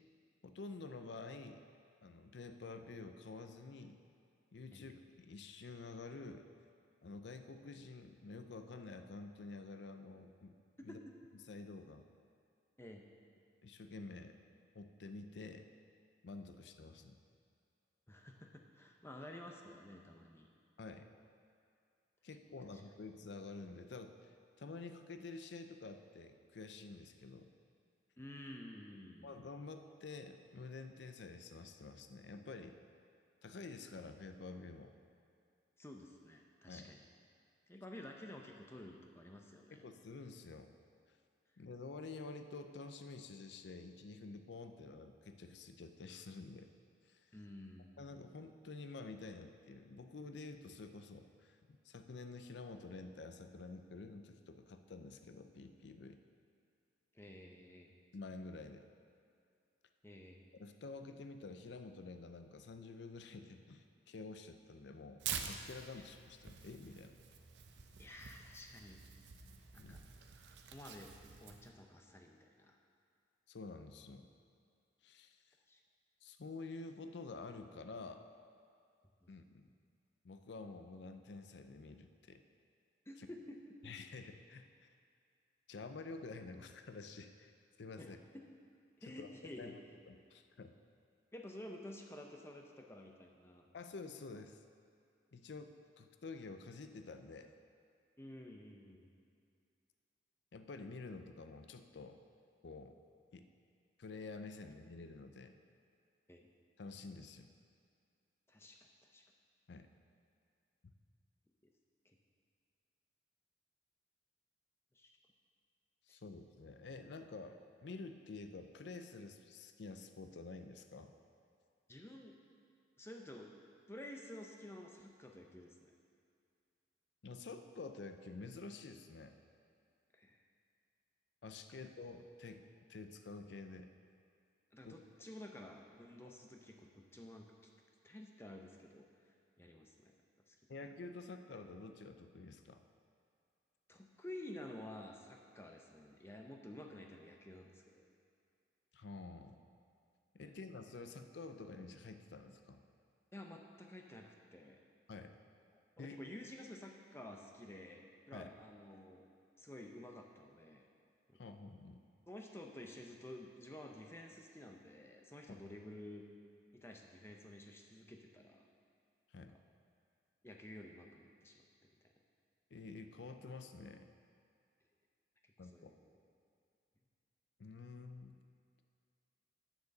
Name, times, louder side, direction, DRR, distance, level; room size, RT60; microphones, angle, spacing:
voice 1, 0.4-1.6 2.0-4.0 4.5-6.5 7.0-10.5 10.8-11.0 11.5-12.0 13.6-14.4 14.7-15.7 16.2-17.2 20.8-21.1 22.2-27.5 29.2-32.8 33.4-34.9 36.7-36.9 39.7-40.7 41.6-46.7 47.1-47.3 48.0-56.2 58.1-58.8 60.6-67.1 69.8-70.0 73.5-74.3 75.0-75.5 76.2-78.2 79.3-79.7 80.2-82.4 83.8-84.6 85.7-87.5 87.8-88.2 89.0-89.3 89.6-89.8 90.1-90.8 93.7-94.6 95.3-97.5 100.5-102.2 102.6-103.0 103.3-103.5 104.0-105.6 106.8-107.5 109.7-109.9 116.1-121.1 127.2-129.4 131.4-132.6 132.9-133.9 134.8-134.9 140.7-142.8 148.9-149.6 150.3-152.8 155.1-155.4 156.0-156.2 158.3-158.5 161.4-162.0 165.5-165.6 169.3-169.5 172.7-174.1 175.6-175.9 177.6-178.4, left 3 dB, 70° left, 8 dB, 0.5 m, -50 dB
voice 2, 18.1-20.5 22.7-22.8 28.2-29.4 35.8-37.1 37.7-39.9 47.3-48.0 57.1-57.9 60.0-60.4 66.0-66.1 68.0-69.0 69.7-70.0 70.7-72.8 75.7-75.8 79.2-79.3 83.1-83.9 88.0-88.5 89.0-89.7 91.3-93.7 98.2-99.1 106.3-106.5 108.5-109.2 112.0-112.2 114.9-115.1 116.1-116.2 121.9-122.4 123.0-123.6 123.9-125.9 130.1-130.4 134.7-137.7 138.0-140.2 140.5-140.6 143.9-148.1 150.4-150.5 153.3-154.8 155.7-159.2 159.6-160.9 161.3-161.6 162.3-166.2 166.7-168.7 170.4-172.1 175.7-176.0, left 1 dB, 15° left, 2 dB, 0.6 m, -52 dB
Tearing, 65.2-71.7, right 7 dB, 70° right, 0.6 m, -48 dB
7.3 x 6.6 x 6.6 m, 2.3 s
head